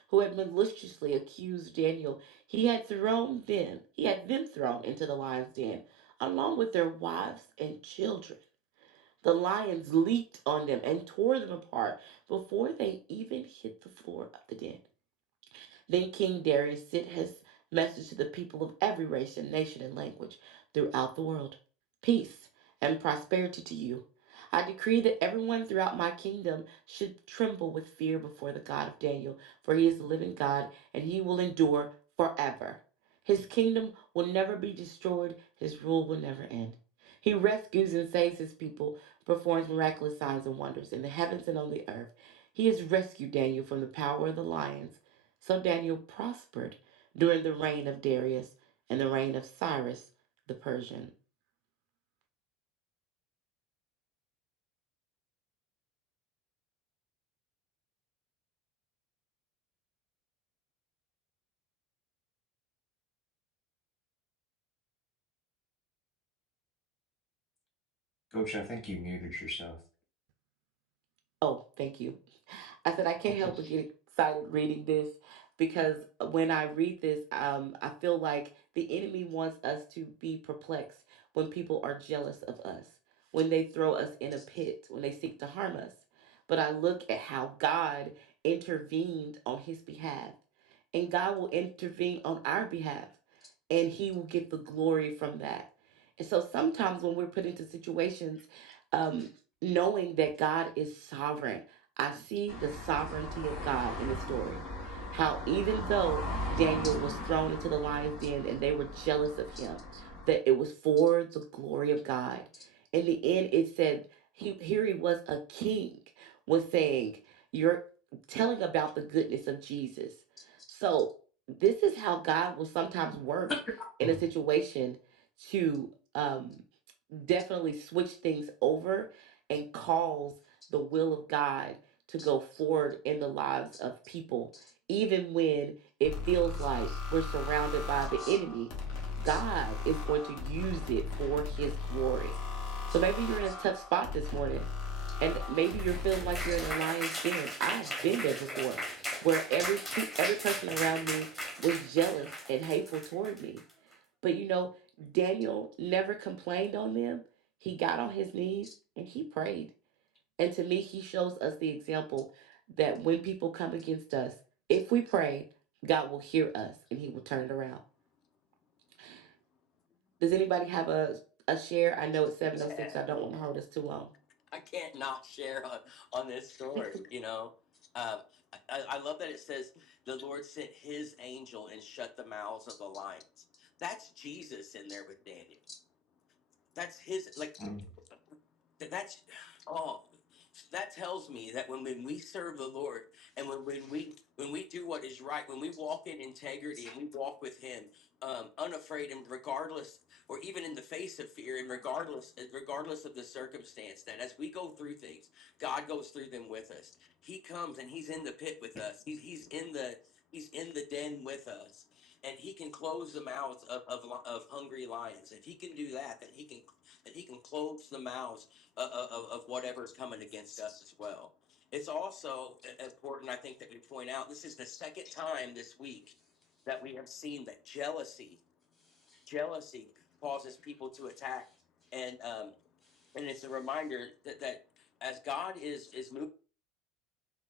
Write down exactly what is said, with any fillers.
who had maliciously accused Daniel, he had thrown them, he had them thrown into the lion's den, along with their wives and children. The lions leaped on them and tore them apart before they even hit the floor of the den. Then King Darius sent his message to the people of every race and nation and language throughout the world. Peace and prosperity to you. I decree that everyone throughout my kingdom should tremble with fear before the God of Daniel, for he is the living God, and he will endure forever. His kingdom will never be destroyed. His rule will never end. He rescues and saves his people, performs miraculous signs and wonders in the heavens and on the earth. He has rescued Daniel from the power of the lions. So Daniel prospered during the reign of Darius and the reign of Cyrus the Persian. Coach, I think you muted yourself. Oh, thank you. I said I can't help but get excited reading this, because when I read this, um, I feel like the enemy wants us to be perplexed when people are jealous of us, when they throw us in a pit, when they seek to harm us. But I look at how God intervened on his behalf, and God will intervene on our behalf, and he will get the glory from that. And so sometimes when we're put into situations, um, knowing that God is sovereign, I see the sovereignty of God in the story. How even though Daniel was thrown into the lion's den and they were jealous of him, that it was for the glory of God. In the end, it said, he, here he was, a king, was saying, you're telling about the goodness of Jesus. So this is how God will sometimes work in a situation to um, definitely switch things over and cause the will of God to go forward in the lives of people. Even when it feels like we're surrounded by the enemy, God is going to use it for his glory. So maybe you're in a tough spot this morning, and maybe you're feeling like you're in a lion's den. I've been there before, where every every person around me was jealous and hateful toward me. But you know, Daniel never complained on them. He got on his knees and he prayed. And to me, he shows us the example that when people come against us, if we pray, God will hear us and he will turn it around. Does anybody have a, a share? I know it's seven oh six. I don't want to hold us too long. I can't not share on, on this story, you know. Um, I, I love that it says the Lord sent his angel and shut the mouths of the lions. That's Jesus in there with Daniel. That's his, like, that's, oh, that tells me that when, when we serve the Lord and when, when we when we do what is right, when we walk in integrity and we walk with him, um, unafraid and regardless, or even in the face of fear and regardless, regardless of the circumstance, that as we go through things, God goes through them with us. He comes and he's in the pit with us. He's, he's in the he's in the den with us. And he can close the mouths of, of, of hungry lions. If he can do that, then he can then he can close the mouths of, of, of whatever's coming against us as well. It's also important, I think, that we point out, this is the second time this week that we have seen that jealousy, jealousy causes people to attack. And um, and it's a reminder that, that as God is, is moving,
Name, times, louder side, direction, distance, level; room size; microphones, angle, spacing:
voice 1, 0.0-8.3 9.2-14.8 15.5-21.5 22.0-22.4 22.8-24.0 24.3-31.9 32.2-32.8 33.3-35.3 35.6-36.7 37.0-44.9 45.4-46.7 47.1-48.5 48.9-50.0 50.6-51.1 71.4-72.1 72.5-73.9 74.2-78.4 78.8-80.8 81.1-82.4 82.6-82.8 83.3-85.9 86.5-90.3 90.9-93.1 93.7-95.6 96.2-99.3 99.6-101.6 102.0-112.5 112.9-114.0 114.4-117.8 118.3-120.1 120.5-121.1 121.6-123.5 124.0-125.0 125.4-125.9 126.1-126.6 127.1-130.3 130.7-131.8 132.1-134.5 134.9-135.7 136.0-138.7 139.2-142.3 142.9-144.7 145.2-153.6 154.2-154.7 155.0-157.2 157.6-158.7 159.0-159.7 160.4-164.3 164.7-165.4 165.8-167.8 169.0-169.3 170.2-171.2 171.5-174.1, right 9 dB, 75° right, 0.3 m, -31 dB
voice 2, 68.3-69.8 73.6-73.7 109.6-109.7 123.5-123.6 124.0-124.1 132.2-132.3 138.2-138.4 139.3-139.4 142.9-143.0 146.5-146.6 187.6-187.8 229.1-229.2, equal, 25° left, 1.3 m, -37 dB
sound 1, 102.5-110.3, left 1 dB, 90° left, 1.2 m, -39 dB
sound 2, 136.0-146.7, left 4 dB, 75° left, 0.8 m, -37 dB
sound 3, 145.4-153.7, equal, 5° left, 0.7 m, -38 dB
voice 3, 172.4-173.0 174.5-177.5 177.9-178.4 178.7-185.6 186.8-187.7 188.3-188.4 188.8-190.0 190.3-210.0 210.3-221.3 221.7-226.0 226.7-228.4 229.3-229.9 230.2-231.4 231.9-232.5 233.1-236.3, left 7 dB, 45° left, 0.4 m, -41 dB
3.8 x 2.2 x 2.3 m
supercardioid pair, 125°, 0 cm